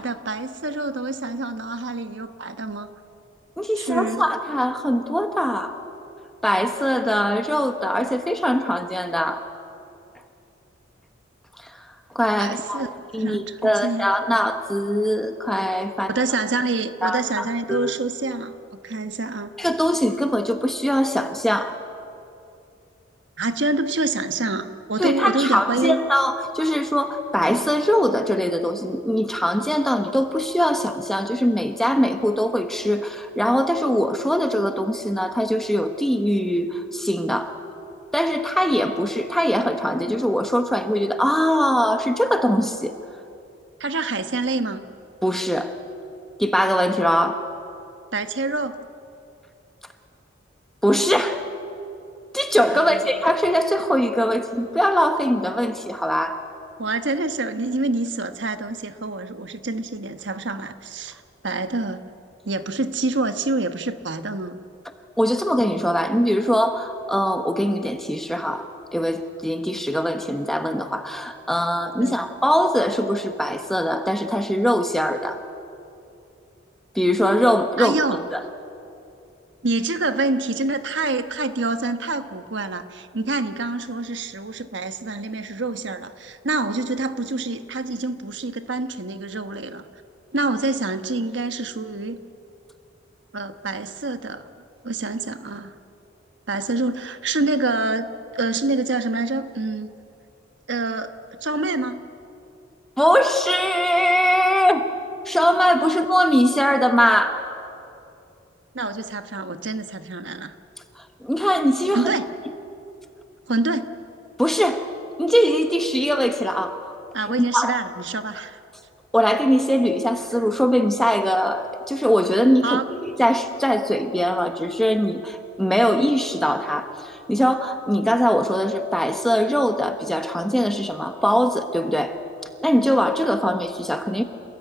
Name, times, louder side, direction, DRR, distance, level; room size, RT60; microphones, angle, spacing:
voice 1, 0.0-2.9 3.8-4.2 12.4-12.9 13.2-14.0 16.1-19.5 23.4-26.0 43.8-44.8 48.1-48.8 52.9-53.1 56.8-62.0 62.4-64.6 72.0-72.2 77.8-78.2 79.6-89.8 90.3-92.2 93.3-94.4 94.8-95.7 96.5-98.1 98.3-99.9 100.7-101.1 101.4-102.0 108.7-110.5 111.9-112.2 113.5-113.9 117.1-118.6 122.6-122.9, right 3 dB, 70° right, 9 dB, 1.2 m, -26 dB
voice 2, 3.6-5.8 6.4-9.4 11.6-11.9 12.1-12.9 13.1-16.1 17.0-18.0 19.6-21.7 25.0-37.6 38.1-42.9 45.2-45.7 46.4-47.5 50.8-51.5 52.3-56.4 65.2-75.4 76.9-78.4 103.0-104.9 105.2-107.4 111.0-112.1 114.4-114.9 115.2-117.0 117.5-117.7 119.1-132.1 132.6-134.2, equal, ahead, 6 dB, 1.1 m, -21 dB
28.5 x 20.0 x 9.4 m, 2.6 s
head